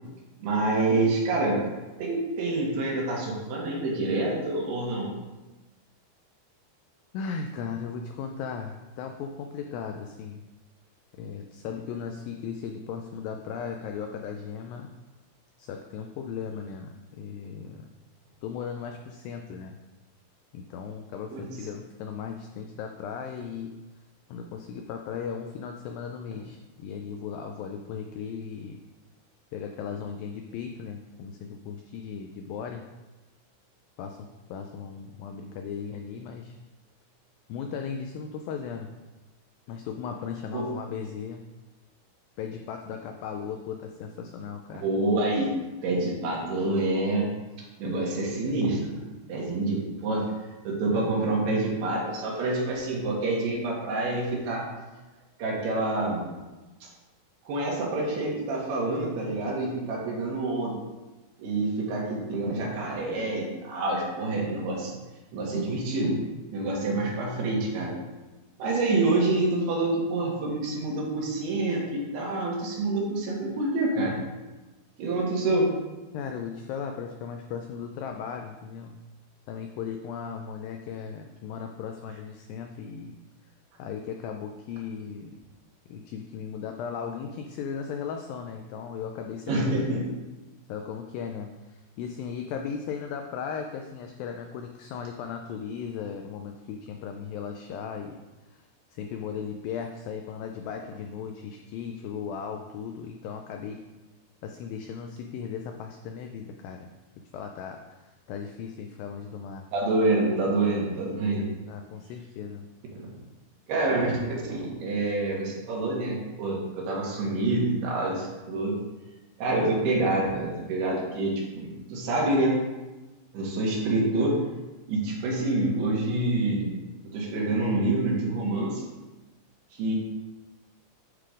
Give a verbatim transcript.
Mas, cara, tem, tem, tu ainda tá surfando ainda direto ou não? Ai, cara, eu vou te contar, tá um pouco complicado, assim. É, tu sabe que eu nasci e cresci ali próximo da praia, Carioca da Gema, só que tem um problema, né? É, tô morando mais pro centro, né? Então acaba Putz, ficando, ficando mais distante da praia e quando eu consigo ir pra praia é um final de semana no mês. E aí eu vou lá, vou ali pro recreio e pego aquelas ondinhas de peito, né? Como sempre eu curti de, de body, faço, faço uma, uma brincadeirinha ali, mas muito além disso eu não tô fazendo. Mas tô com uma prancha nova, pô, uma B Z, pé de pato da capa-lua, pô, tá sensacional, cara. pô, aí, pé de pato é. O negócio é sinistro. Pezinho de. Pô, eu tô pra comprar um pé de pato só pra, tipo assim, qualquer dia ir pra praia e ficar com aquela. Com essa prancheta que tu tá falando, tá ligado? E ficar pegando onda. E ficar aqui pegando jacaré e tal. Porra, é, o negócio, o negócio é divertido. O negócio é mais pra frente, cara. Mas aí, hoje tu falou que, porra, foi que se mudou pro centro e tal. Tu se mudou pro centro por quê, cara? O que aconteceu? Cara, eu vou te falar, pra ficar mais próximo do trabalho, entendeu? Também colhei com uma mulher que, é, que mora próximo ali do centro e aí que acabou que eu tive que me mudar pra lá. Alguém tinha que ceder nessa relação, né? Então eu acabei saindo. Sabe como que é, né? E assim, aí acabei saindo da praia, que assim, acho que era a minha conexão ali com a natureza, era o momento que eu tinha pra me relaxar e sempre morei ali perto, saía pra andar de bike de noite, skate, luau, tudo. Então acabei, assim, deixando se perder essa parte da minha vida, cara. Vou te falar, tá, tá difícil a gente ficar longe do mar. Tá doendo, tá doendo, tá doendo. Ah, com certeza. Cara, mas tipo assim, é, você falou, né? Pô, que eu tava sumido e tal, isso tudo. Cara, eu tô pegado, cara, eu tô pegado porque, tipo, tu sabe, né? Eu sou escritor e, tipo assim, hoje eu tô escrevendo um livro de romance que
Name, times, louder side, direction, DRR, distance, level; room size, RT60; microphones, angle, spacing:
voice 1, 0.4-1.6 2.0-5.1 21.3-21.5 40.5-40.7 44.8-45.5 45.8-47.3 47.8-50.2 50.7-54.7 55.4-56.3 56.8-56.9 57.5-60.8 61.4-65.0 65.3-66.2 66.5-68.0 68.6-74.2 75.0-75.7 89.5-90.0 109.7-111.4 113.7-118.8 119.4-122.6 123.3-124.4 124.9-126.8 127.1-128.8 129.7-130.0, right 2 dB, 75° right, -3 dB, 3.5 m, -27 dB
voice 2, 7.1-10.4 11.1-14.9 15.6-17.9 18.4-19.8 20.5-23.7 24.3-28.8 29.5-32.9 34.0-34.2 34.5-36.5 37.5-38.9 39.7-41.5 42.4-44.9 76.1-79.0 79.5-83.2 83.8-85.4 85.9-89.8 90.7-98.2 98.5-98.6 98.9-103.8 104.4-106.9 107.3-109.7 111.7-112.7, left 6 dB, 90° left, 4 dB, 2.0 m, -37 dB
9.7 x 3.8 x 4.9 m, 1.1 s
omnidirectional pair, 4.7 m